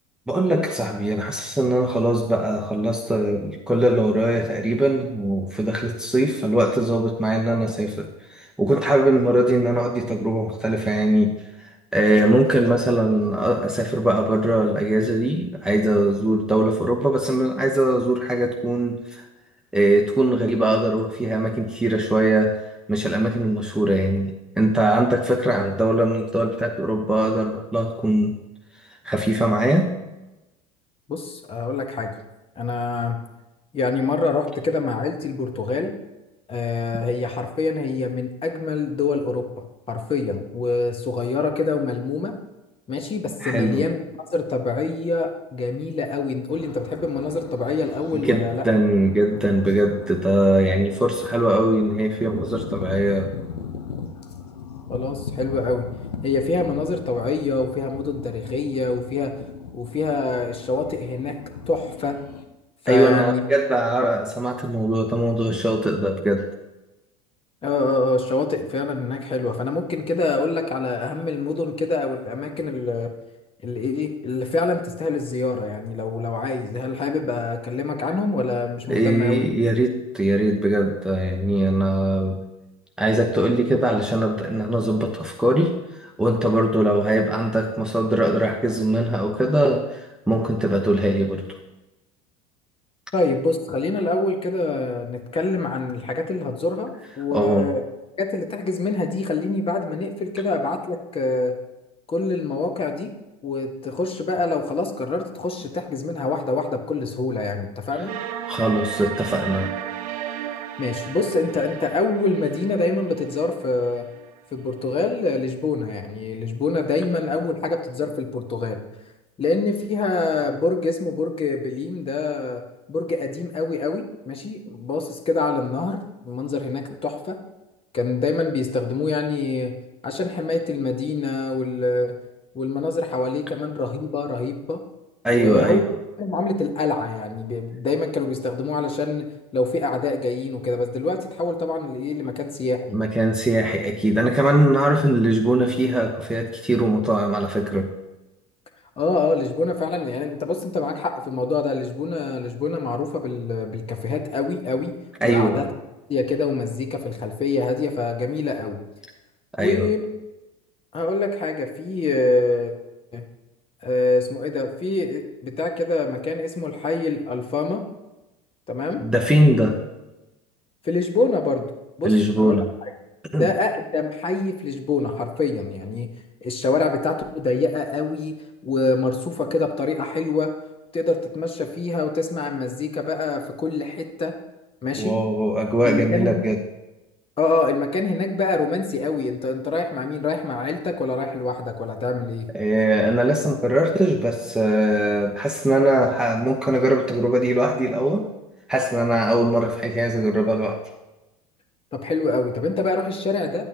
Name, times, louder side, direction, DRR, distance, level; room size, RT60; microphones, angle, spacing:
voice 1, 0.3-11.4 11.9-19.3 19.7-22.6 22.9-24.3 24.6-28.4 29.0-29.9 43.4-43.8 48.2-53.3 62.9-66.5 78.9-82.4 83.0-91.5 97.3-97.7 108.5-109.7 135.2-135.8 142.9-147.9 155.2-155.7 159.5-159.9 169.0-169.8 172.0-172.7 173.3-173.5 185.0-186.6 192.5-198.3 198.7-200.8, right 1 dB, 5° right, 1 dB, 0.9 m, -21 dB
voice 2, 31.1-32.1 32.6-33.2 33.7-35.9 36.5-39.5 39.9-42.3 42.9-44.0 44.3-48.6 54.9-55.9 56.2-59.3 59.7-61.4 61.7-62.2 62.8-63.4 67.6-73.1 73.6-79.4 93.1-97.8 98.2-101.5 102.1-103.1 103.4-108.1 110.8-114.1 114.5-118.8 119.4-122.6 122.9-126.0 126.2-127.4 127.9-129.8 130.0-132.2 132.5-134.8 135.3-135.8 136.2-139.3 139.5-143.0 149.0-155.0 155.2-155.7 156.1-158.8 159.6-160.0 160.9-162.7 163.1-163.2 163.8-167.8 168.7-169.0 170.8-171.7 172.0-172.9 173.3-176.1 176.4-178.4 178.6-180.5 180.9-184.3 184.8-185.2 185.8-186.5 187.4-192.5 201.9-203.6, left 3 dB, 30° left, 5 dB, 1.2 m, -25 dB
sound 1, 46.5-62.4, left 6 dB, 85° left, 0.7 m, -37 dB
sound 2, 108.1-115.0, right 11 dB, 70° right, 0.5 m, -34 dB
10.5 x 8.8 x 2.8 m, 1.0 s
hypercardioid pair, 75°, 20 cm